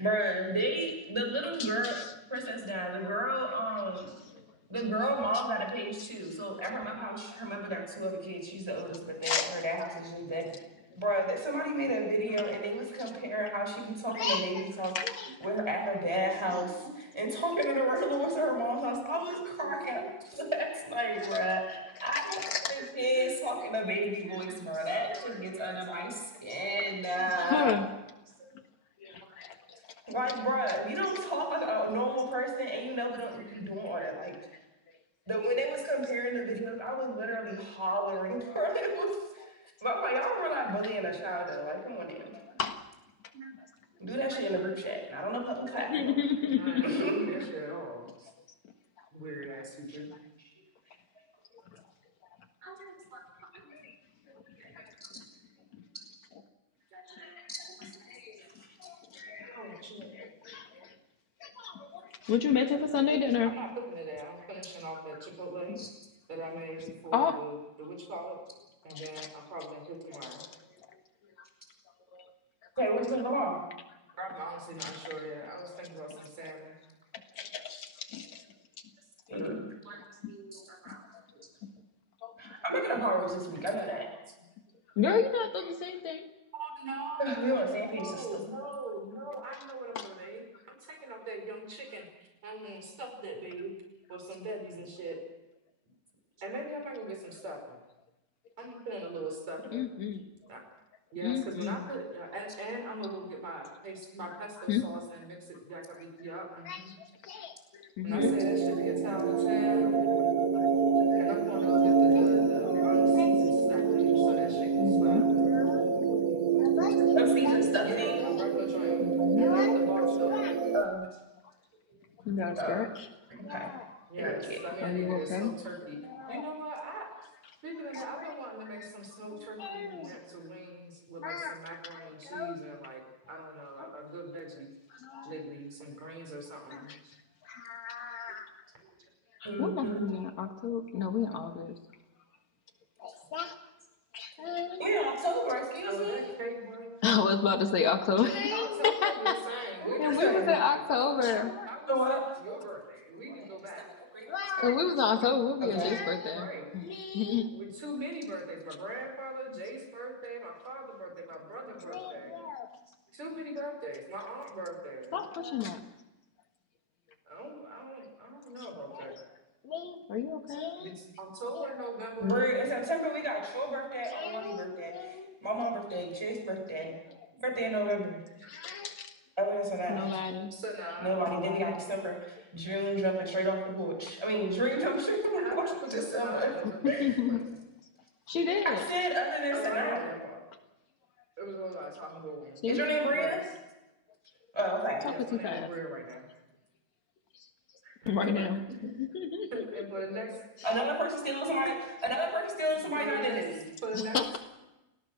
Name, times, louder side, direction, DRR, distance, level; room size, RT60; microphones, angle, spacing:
voice 1, 0.0-1.9 2.3-4.1 4.7-10.5 10.9-14.9 15.4-20.0 20.3-22.4 22.7-27.8 30.1-34.3 35.3-39.5 39.8-42.4 44.0-46.1 46.8-47.1 57.5-57.6 58.4-58.5 65.8-65.9 72.8-73.6 79.3-79.7 80.5-80.6 82.4-84.1 87.2-88.4 117.1-118.2 120.7-121.1 122.6-122.8 123.5-123.7 124.2-124.6 139.4-140.0 144.8-146.2 149.8-150.5 151.9-152.2 152.5-152.6 153.4-153.5 153.8-153.9 154.1-154.2 154.6-154.7 155.7-155.9 172.2-176.9 177.4-178.2 179.4-180.1 181.0-185.6 185.9-186.5 186.9-187.1 188.6-190.2 192.7-193.4 194.5-195.1 200.6-201.7 202.0-203.6, right 1 dB, 10° right, 3 dB, 6.5 m, -32 dB
voice 2, 1.6-2.1 3.0-3.1 3.9-4.4 5.3-5.4 6.0-6.1 7.3-7.4 9.2-9.6 13.0-13.1 14.1-15.4 21.3-21.4 22.0-22.7 27.4-27.9 29.0-30.1 32.1-32.2 34.0-34.1 38.5-38.6 42.3-42.8 45.7-47.0 51.7-51.8 53.7-54.0 54.3-55.2 55.7-55.8 57.1-58.4 58.8-59.8 60.1-61.0 61.4-63.5 65.7-65.8 67.1-67.4 68.9-69.3 70.2-70.5 72.1-72.3 74.8-75.0 76.1-76.2 77.4-78.4 80.2-80.3 80.9-81.0 81.6-81.7 82.2-82.5 85.0-86.3 90.0-90.1 99.7-100.3 101.2-101.9 104.7-104.9 106.6-108.3 110.2-110.4 111.1-111.2 111.8-113.5 114.1-114.4 114.8-115.9 116.6-117.6 118.2-118.5 119.0-120.6 122.2-123.1 123.4-124.0 124.8-125.5 126.0-126.5 127.9-128.3 128.8-128.9 129.3-130.2 131.2-132.6 133.8-134.0 134.9-135.4 136.7-137.0 137.4-138.5 139.4-141.8 143.0-143.6 144.1-144.9 147.0-151.7 154.3-156.5 156.7-157.5 161.8-162.7 165.1-165.8 168.6-169.1 169.6-171.0 171.5-171.9 174.1-175.3 175.9-176.1 176.9-177.3 178.5-179.1 179.9-180.5 181.3-181.7 186.6-187.4 188.3-188.8 192.6-192.8 195.0-195.1 195.4-195.7 197.3-197.5 198.1-199.8 200.1-200.2 203.9-204.4, left 7 dB, 70° left, 6 dB, 2.9 m, -33 dB
voice 3, 16.2-17.0 17.4-18.6 19.3-20.1 20.4-20.6 21.2-21.3 22.8-23.7 24.2-26.0 26.6-26.7 27.0-27.5 29.2-29.4 33.4-33.6 43.3-43.5 44.3-44.6 46.5-48.3 49.1-50.1 52.6-53.2 53.5-53.7 54.6-54.9 56.9-57.4 59.4-60.1 62.6-62.9 63.5-65.8 66.3-68.4 68.8-70.4 74.2-76.8 79.8-81.0 84.4-84.5 86.5-92.1 92.4-93.7 94.1-95.2 96.4-97.8 98.6-99.9 100.5-100.6 101.1-106.9 108.0-109.9 110.4-110.6 111.0-115.3 116.0-116.4 117.8-119.1 119.4-120.4 121.9-122.1 123.3-123.4 124.1-126.0 126.3-127.1 127.6-133.0 133.3-134.7 135.2-137.0 138.2-138.4 145.9-147.0 148.5-153.9 156.3-156.7 157.5-162.4 163.1-165.2 167.3-169.2 170.8-172.5 178.4-178.5 180.5-181.3 184.7-184.8 185.4-187.4 189.5-190.4 191.4-192.6 193.1-193.4 195.0-196.3 197.8-198.4 199.5-200.4 201.6-201.7 202.9-203.4 203.8-204.4, right 1 dB, 70° right, 4 dB, 6.7 m, -41 dB
sound 1, 108.2-120.8, right 5 dB, 85° right, 0.8 m, -26 dB
29.5 x 19.5 x 6.5 m, 0.96 s
omnidirectional pair, 3.3 m